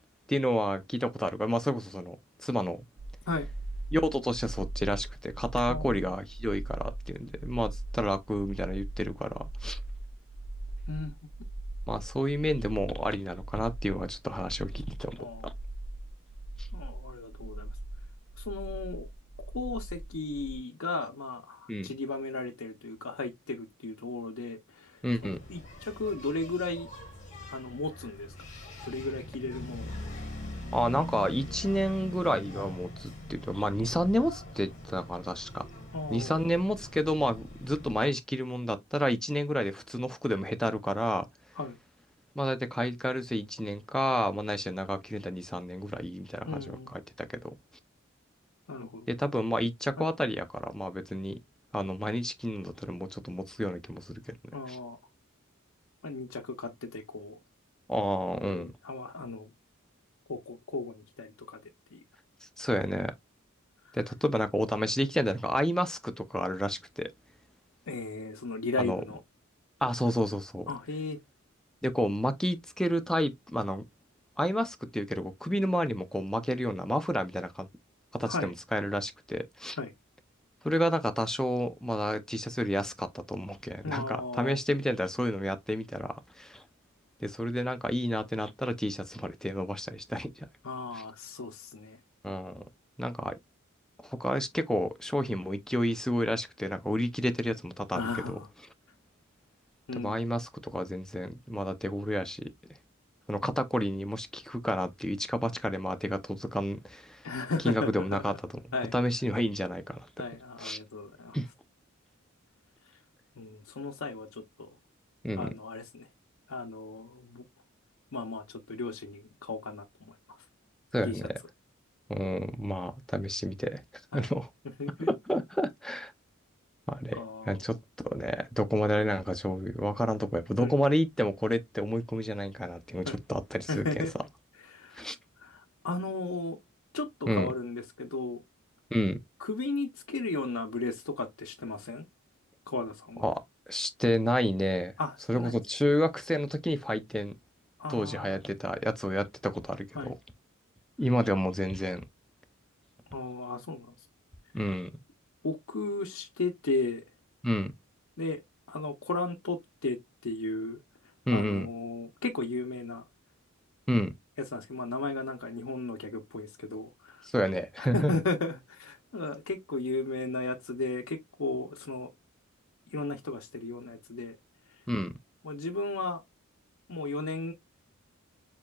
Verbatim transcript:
っていうのは聞いたことあるから、まあ、それこそその妻のはい。用途としてはそっちらしくて、肩こりあがひどいからっていうんで、まあ、つったら楽みたいなの言ってるから、うん。まあ、そういう面でもありなのかなっていうのはちょっと話を聞いてて思った。ああ、ありがとうございます。その鉱石が、まあ、散うん。りばめられてるというか入ってるっていうところで、そのうんうん。一着どれぐらいあの持つんですか？どれぐらい着れるものなんですか？あ、なんかいちねんぐらいは持つっていうと、まあに、さんねん持つって言ってたかな、確か。あに、3年持つけど、まあずっと毎日着るもんだったらいちねんぐらいで普通の服でもへたるから、あ、はい。まあ大体買い替えるせいいちねんか、まあないしは長く着れたらに、さんねんぐらいみたいな感じはうん。書いてたけど。なるほど。で、多分まあいっ着あはい。たりやから、まあ別に、あの、毎日着るんだったらもうちょっと持つような気もするけどね。ああ、まあ、に着買っててこああ、う、うん。あわあの交互交互に着たりとかでっていう。そうやね。で、例えばなんかお試しできたんだなんかアイマスクとかあるらしくて、えー、そのリラあの、イブの。あ、そうそうそうそう。あ、えー、で、こう巻きつけるタイプ、あの、アイマスクっていうけど、こう首の周りにもこう巻けるようなマフラーみたいなか形でもはい。使えるらしくて、はい。それがなんか多少まだ T シャツより安かったと思うけん、なんか試あしてみてみたらそういうのもやってみたら、で、それでなんかいいなってなったら T シャツまで手伸ばしたりしたらいいんじゃない？あ、ああ、そうっすね。うん。なんか、他結構商品も勢いすごいらしくて、なんか売り切れてるやつも多々あるけど、ああ、う多分アイん。マスクとかは全然まだ手頃やし、その肩こりにもし効くかなっていう一か八かでまあ手が届かん金額でもなかったと思う。はい。お試しにはいいんじゃないかなってはい。思あ、ありがとうございます。うん、その際はちょっと、う。うん。あの、あれですね。あの、ぼまあまあ、ちょっと両親に買おうかなと思います。そうや T シャね。ツ。うん、まあ、試してみて。あはい。の、ああれ、ちょっあ、とね、どこまであれなんかちょ、わからんとこ、やっぱどこまで行ってもこれって思い込みじゃないかなっていうのがちょっはい。とあったりするけんさ。あの、ちょっとうん、変わるんですけど、うん。首につけるようなブレスとかってしてません？川田さんは。あ、してないね。あ、しそれこそてない。中学生の時にファイテン、当時流行っあてたやつをやってたことあるけあ、はい。ど、今ではもう全然、ああ、そうなんです。うん、僕してて、うん、で、あの、コラントッテっていう、うん、あうん、の、結構有名なうん、やつなんですけど、まあ名前がなんか日本のギャグっぽいですけど、そうやね。結構有名なやつで、結構その、いろんな人がしてるようなやつで、うん、もう自分はもうよねん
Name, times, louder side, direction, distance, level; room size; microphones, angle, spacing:
voice 1, 0.3-2.2 2.4-2.8 3.9-9.8 11.9-15.5 16.6-16.7 21.7-21.9 25.0-25.4 30.7-35.6 36.1-41.2 42.4-47.5 49.1-51.4 51.7-54.3 54.7-54.8 57.9-58.7 62.6-63.1 63.9-67.1 68.8-69.0 69.8-70.7 71.8-73.8 74.4-77.7 78.1-79.8 80.6-86.6 87.2-90.4 90.9-91.0 92.2-92.6 93.0-93.4 94.0-98.4 99.9-102.4 103.3-107.2 107.6-108.6 108.9-110.1 110.6-110.8 111.3-111.5 115.2-115.5 120.9-121.4 122.1-123.8 124.1-124.5 125.1-126.1 126.9-127.8 128.0-133.9 135.0-135.2 137.3-137.5 138.9-139.2 143.2-143.4 143.7-144.9 145.3-147.3 147.9-150.1 151.0-152.0 154.5-154.9 157.4-157.7 161.3-161.7 163.9-164.1 167.2-168.1 174.9-175.1, equal, 5° left, 0.5 m, -30 dB
sound 1, 3.0-20.6, right 2 dB, 50° right, 0.5 m, -39 dB
voice 2, 5.7-6.0 10.9-11.1 15.2-15.5 16.7-17.7 18.4-19.1 19.5-24.9 25.5-26.9 27.5-28.3 28.9-29.9 35.9-36.3 41.6-41.8 46.4-46.9 48.7-49.1 54.5-55.0 56.0-57.3 58.5-59.4 60.3-61.6 61.9-62.0 67.9-69.2 70.7-71.2 78.2-78.5 79.8-79.9 83.8-84.6 90.6-92.0 97.9-98.4 99.9-100.1 107.2-108.4 108.7-108.9 110.2-111.4 113.4-114.3 114.6-114.7 115.4-116.1 116.5-117.4 118.1-119.8 121.0-121.1 124.1-124.3 124.8-125.1 127.2-127.6 130.6-130.7 133.0-133.2 133.7-134.1 134.7-135.0 135.4-136.6 136.9-138.4 139.4-142.0 142.7-143.2 145.0-145.5 147.8-148.4 150.0-150.1 153.1-153.9 155.4-157.0 158.2-158.4 158.7-160.8 161.3-163.0 164.5-167.2 167.8-172.1 172.9-174.4 175.4-176.2 176.9-177.5, left 3 dB, 65° left, 0.7 m, -35 dB
Engine, 25.1-38.1, left 1 dB, 35° left, 1.4 m, -43 dB
6.9 x 2.9 x 2.3 m
head